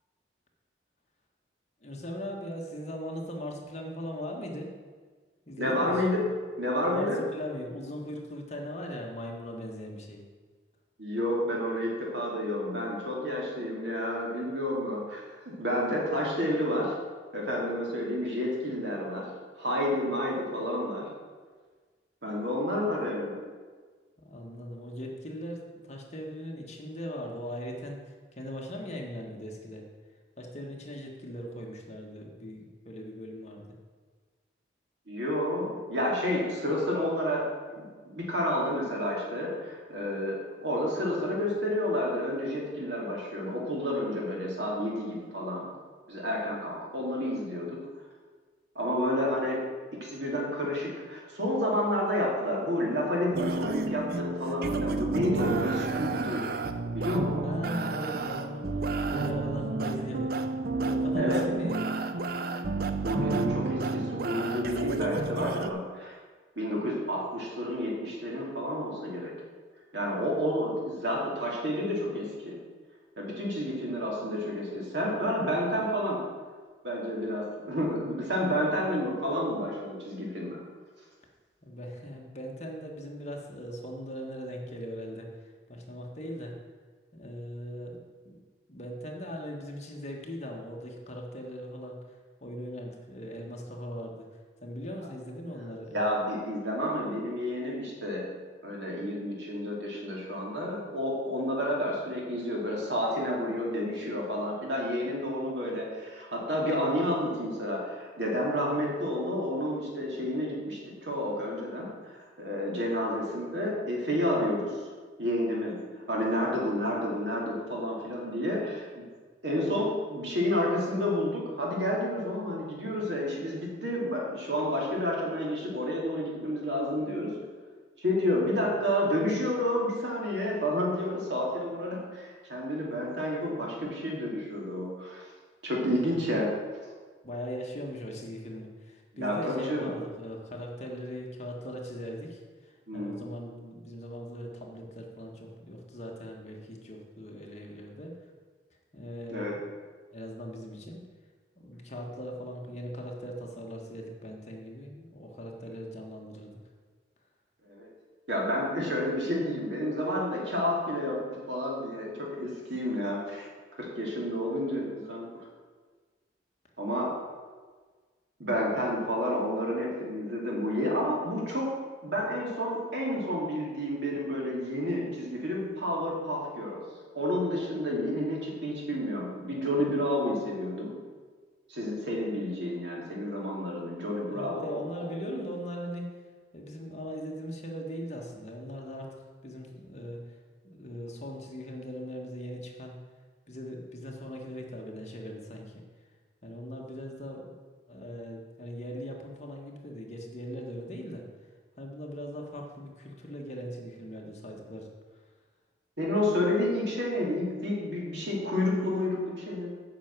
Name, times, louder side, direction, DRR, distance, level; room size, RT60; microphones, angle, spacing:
voice 1, 1.8-4.7 5.5-6.0 6.8-10.2 24.2-29.9 30.4-33.6 57.4-60.4 60.9-61.8 81.6-86.5 87.1-88.4 88.7-92.2 92.4-94.3 94.6-95.9 136.1-136.2 137.2-148.1 148.9-149.8 150.1-151.0 151.6-156.6 184.3-186.1 186.5-189.1 189.4-190.4 190.6-192.9 193.5-195.7 196.4-197.6 197.9-201.2 201.8-205.2, equal, 40° left, 1 dB, 1.5 m, -40 dB
voice 2, 5.6-6.2 6.6-7.2 11.0-16.9 17.3-19.3 19.6-21.1 22.2-23.4 35.1-45.7 46.1-47.8 48.7-56.5 56.9-57.5 61.2-61.4 63.0-66.2 66.6-69.3 69.9-72.6 73.2-76.2 76.8-80.6 95.6-98.3 98.6-114.7 115.2-119.0 119.4-127.4 128.0-135.3 135.6-136.5 139.1-139.9 142.9-143.2 149.3-149.6 157.6-157.9 158.3-161.2 161.5-163.5 163.8-165.3 166.8-167.1 168.4-176.8 177.1-180.9 181.7-185.4 206.0-209.7, left 1 dB, 70° right, -2 dB, 2.8 m, -30 dB
sound 1, 53.3-65.7, right 3 dB, 55° right, 0.5 m, -31 dB
8.6 x 5.8 x 7.4 m, 1.4 s
head